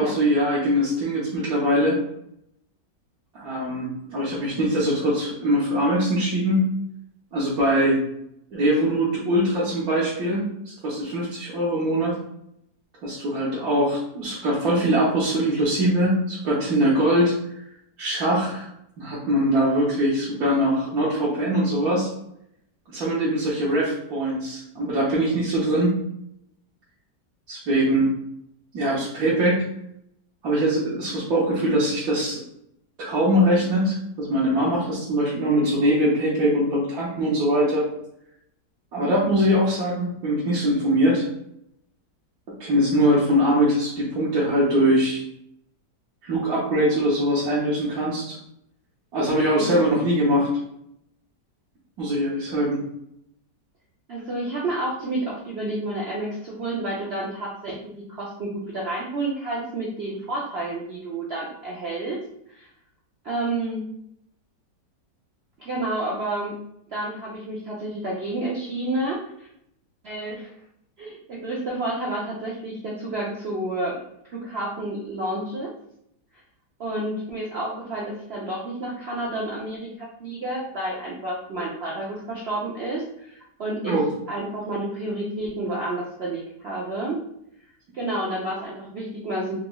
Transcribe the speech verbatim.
Auch so ihr eigenes Ding jetzt mittlerweile. Ähm, aber ich habe mich nichtsdestotrotz immer für Amex entschieden. Also bei Revolut Ultra zum Beispiel, das kostet fünfzig Euro im Monat. Da hast du halt auch sogar voll viele Abos so inklusive, sogar Tinder Gold, Schach. Dann hat man da wirklich sogar noch NordVPN und sowas. Und sammelt eben solche Rev Points. Aber da bin ich nicht so drin. Deswegen, ja, das Payback habe ich jetzt das Bauchgefühl, dass sich das kaum rechnet. Also meine Mama macht das zum Beispiel noch mit so Rewe, Payback und beim Tanken und so weiter. Aber da muss ich auch sagen, bin ich nicht so informiert. Ich kenne es nur halt von Amex, dass du die Punkte halt durch Flug-Upgrades oder sowas einlösen kannst. Also habe ich auch selber noch nie gemacht. Muss ich ehrlich sagen. Also ich habe mir auch ziemlich oft überlegt, meine Amex zu holen, weil du dann tatsächlich die Kosten gut wieder reinholen kannst mit den Vorteilen, die du dann erhältst. Ähm, genau, aber dann habe ich mich tatsächlich dagegen entschieden. Äh, der größte Vorteil war tatsächlich der Zugang zu Flughafen-Lounges. Und mir ist aufgefallen, dass ich dann doch nicht nach Kanada und Amerika fliege, weil einfach mein Vater verstorben ist und ich einfach meine Prioritäten woanders verlegt habe. Genau, und dann war es einfach wichtig, mal so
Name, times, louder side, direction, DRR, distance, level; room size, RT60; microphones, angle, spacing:
voice 1, 0.0-2.0 3.3-6.7 7.3-8.0 8.5-12.2 13.0-17.3 18.0-18.7 19.0-22.1 22.9-26.0 27.5-28.1 28.7-29.6 30.4-32.4 33.0-37.8 38.9-41.3 42.6-45.2 46.2-48.4 49.1-50.5 52.0-52.8 83.8-84.1, equal, 60° right, -8 dB, 1.3 m, -22 dB
voice 2, 49.4-49.8 54.1-57.8 58.1-62.2 62.5-62.7 63.2-63.8 65.6-66.6 66.9-69.5 70.0-70.5 71.0-74.0 74.3-75.7 76.8-84.0 84.3-87.2 87.9-89.6, right 2 dB, 80° right, -4 dB, 0.5 m, -30 dB
3.9 x 2.9 x 2.2 m, 0.75 s
omnidirectional pair, 1.9 m